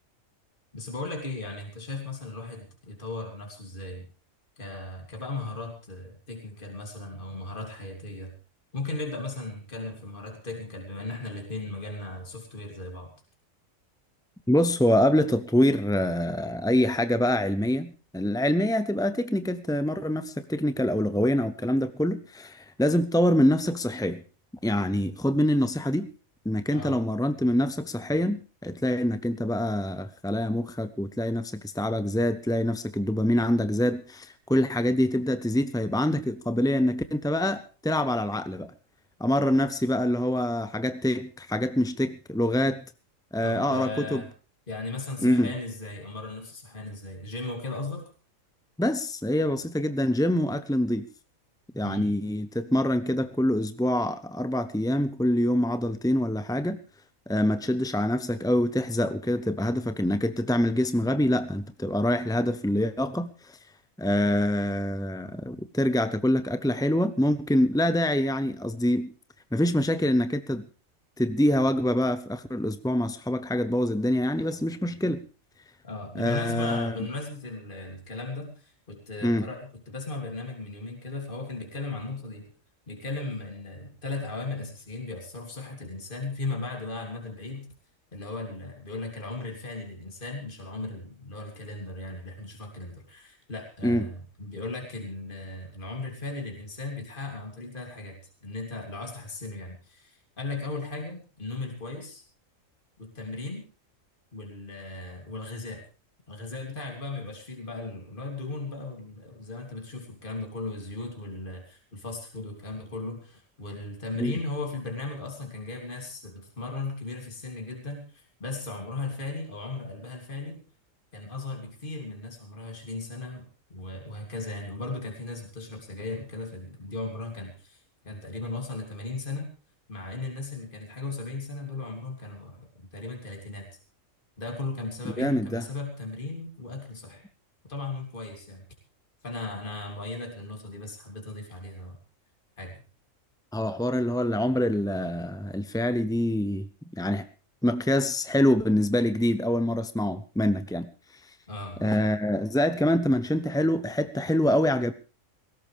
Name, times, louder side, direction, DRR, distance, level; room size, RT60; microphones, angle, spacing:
voice 1, 0.7-4.1 4.6-8.3 8.7-13.1 26.7-27.0 43.4-44.3 44.7-48.1 51.8-52.1 75.8-82.5 82.9-87.7 88.1-102.2 103.0-103.6 104.3-105.8 106.3-120.6 121.1-129.5 129.9-133.7 134.4-137.2 137.7-138.6 139.2-142.0 142.6-142.8 151.5-152.0, left 3 dB, 40° left, 2 dB, 3.2 m, -37 dB
voice 2, 14.5-24.2 24.6-26.1 26.4-38.7 39.2-42.8 43.3-44.2 45.2-45.5 48.8-51.1 51.7-56.8 57.3-63.6 64.0-69.1 69.5-70.6 71.2-75.2 76.2-76.9 79.2-79.5 93.8-94.1 114.2-114.3 135.2-135.6 143.5-146.7 146.9-147.2 147.6-151.3 151.8-154.9, left 1 dB, 5° left, 12 dB, 0.4 m, -25 dB
19.5 x 17.0 x 3.4 m, 0.36 s
omnidirectional pair, 1.4 m